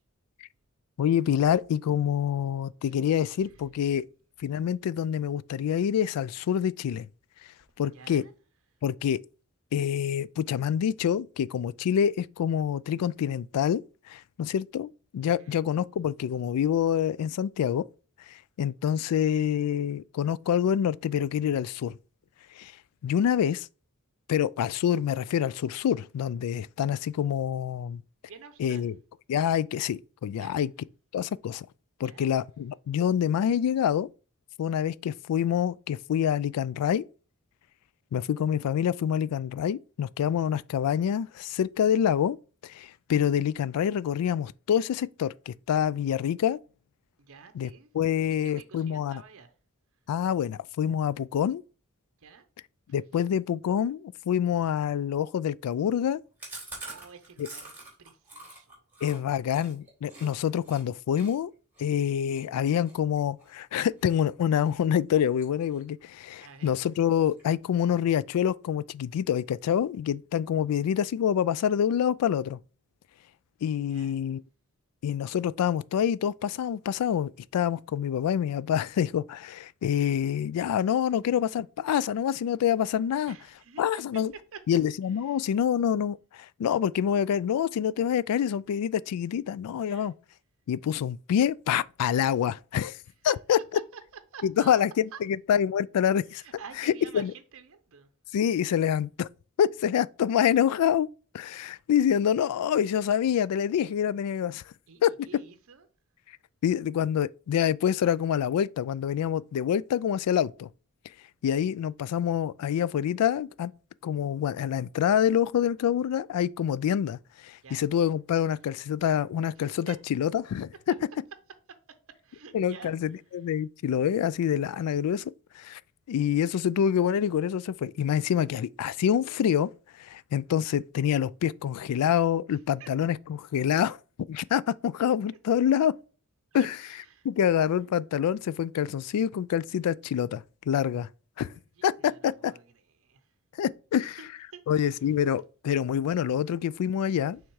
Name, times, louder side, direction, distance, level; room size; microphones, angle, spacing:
voice 1, 1.0-4.0 4.4-7.1 7.8-8.2 8.8-9.2 9.7-17.9 18.3-21.9 22.6-22.7 23.0-23.7 24.3-28.0 28.6-28.9 29.3-30.7 31.1-31.7 32.0-34.1 34.6-37.0 38.1-42.4 42.6-46.6 47.6-47.7 47.9-49.2 50.1-51.6 52.9-56.2 57.4-57.5 59.0-61.5 61.8-72.6 73.6-74.4 75.0-83.4 83.8-84.3 84.7-90.1 90.7-93.0 93.2-93.6 94.4-96.4 97.1-97.3 98.3-99.3 99.6-101.1 101.3-104.6 105.0-105.1 106.6-110.7 111.4-113.7 114.0-120.7 122.5-125.8 126.1-129.7 130.0-134.0 134.3-135.9 136.5-136.7 137.2-141.1 141.4-141.5 141.8-142.5 143.6-144.2 144.7-147.4, left 9 dB, 85° left, 0.3 m, -26 dB
voice 2, 7.9-8.3 15.2-15.6 28.3-28.9 30.3-30.6 32.0-32.3 40.2-40.5 47.2-47.9 48.4-49.5 52.2-52.5 56.8-57.7 58.0-58.8 66.4-66.8 73.9-74.2 83.2-83.8 84.5-84.6 85.1-85.5 89.8-90.1 93.2-93.4 93.9-94.0 94.3-94.8 95.1-95.2 96.3-98.1 104.9-105.9 117.6-117.9 119.6-120.0 122.2-122.9 132.8-132.9 136.5-137.3 141.5-142.7 143.0-143.3 144.0-144.9, right 6 dB, 60° right, 0.7 m, -49 dB
Chewing mastication, 56.4-60.3 60.6-60.8 61.1-64.1 64.5-64.9 65.1-66.0 66.3-66.4 66.7-66.8 67.1-67.7, right 2 dB, 10° right, 3.1 m, -46 dB
6.2 x 3.5 x 4.7 m
head